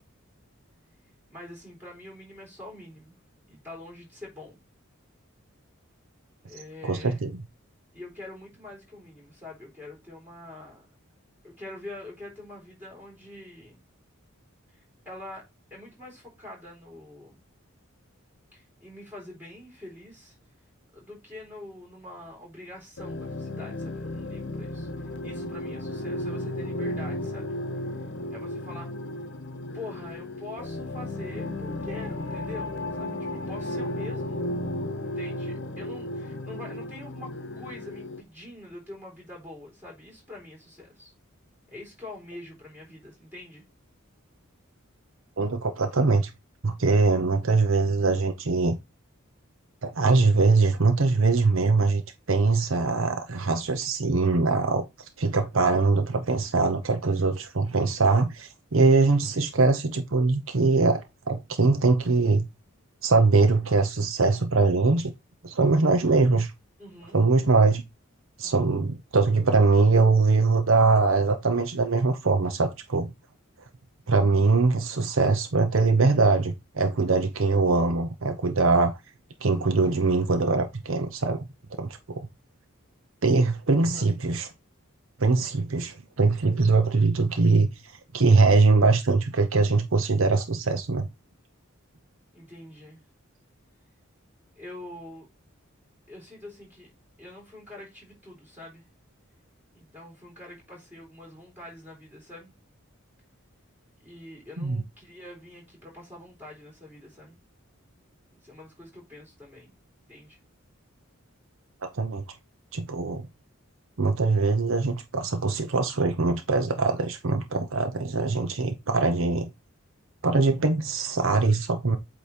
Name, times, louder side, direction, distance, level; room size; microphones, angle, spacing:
voice 1, 1.3-3.2 3.5-4.6 6.5-7.2 7.9-10.9 11.4-13.8 14.7-15.5 15.7-17.4 18.5-20.3 20.9-27.6 28.3-28.9 29.7-34.4 35.0-41.1 41.7-43.6 66.8-67.2 84.0-84.1 92.3-93.0 94.6-95.3 96.1-96.9 97.2-98.9 99.7-102.5 104.0-107.4 108.4-109.7 110.1-110.4, left 2 dB, 10° right, 3.8 m, -45 dB
voice 2, 6.8-7.3 45.4-46.3 46.6-48.8 49.8-52.0 52.3-54.8 55.2-62.5 63.0-65.1 65.4-66.5 67.1-67.8 68.4-73.1 74.1-79.0 79.4-81.5 81.8-82.3 83.2-84.5 85.2-87.7 88.1-91.1 104.6-104.8 111.8-112.2 112.7-113.3 114.0-119.5 120.2-122.0, right 3 dB, 65° right, 0.8 m, -22 dB
sound 1, 23.0-38.2, left 1 dB, 55° left, 0.9 m, -34 dB
8.3 x 2.9 x 4.4 m
head